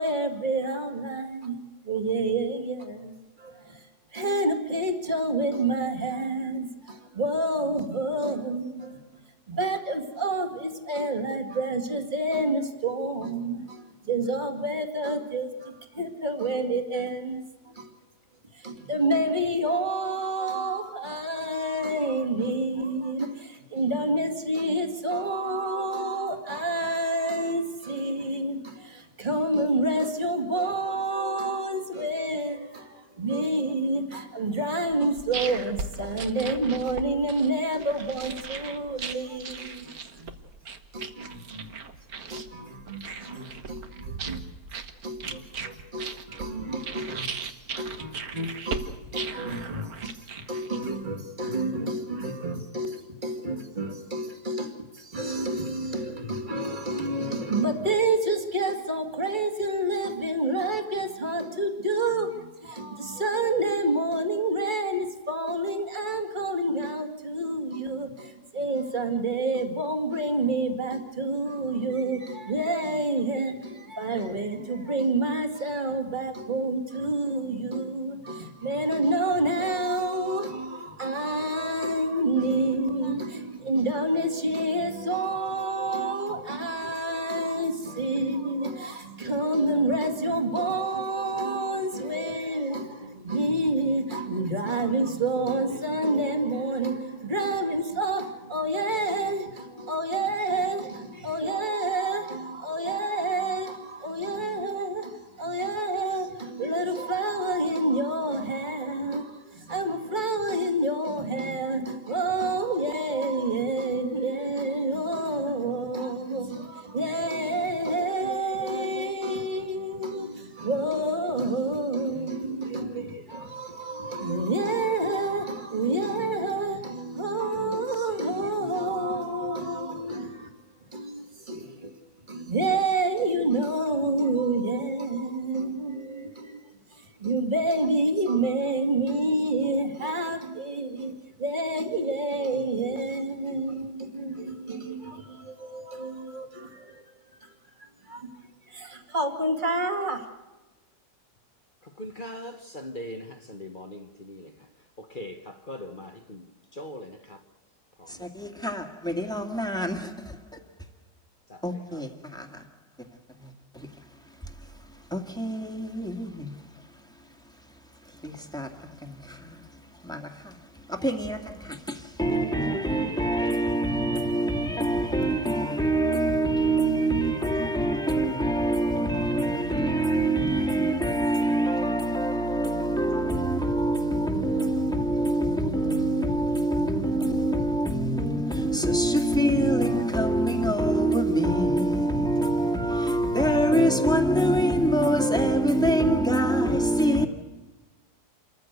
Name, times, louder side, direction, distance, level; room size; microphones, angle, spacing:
voice 1, 0.0-1.6 1.8-3.9 4.1-9.0 9.5-17.9 18.5-40.3 40.9-41.7 42.3-44.4 45.0-50.2 50.5-130.5 130.9-131.9 132.3-136.6 136.9-141.1 141.4-147.0 147.4-147.5 148.0-148.3 148.7-150.2, right 2 dB, 30° right, 2.3 m, -28 dB
sound 1, 34.9-51.0, right 5 dB, 60° right, 1.8 m, -38 dB
voice 2, 152.0-154.5 155.0-156.4 156.8-157.4 158.0-158.2 161.5-162.0, left 1 dB, 30° left, 1.3 m, -40 dB
voice 3, 158.1-160.4 161.6-162.6 163.4-163.5 163.7-163.9 165.1-166.5 168.2-169.6 170.0-170.6 170.9-197.3, right 1 dB, ahead, 2.0 m, -25 dB
28.0 x 14.5 x 8.1 m
omnidirectional pair, 1.8 m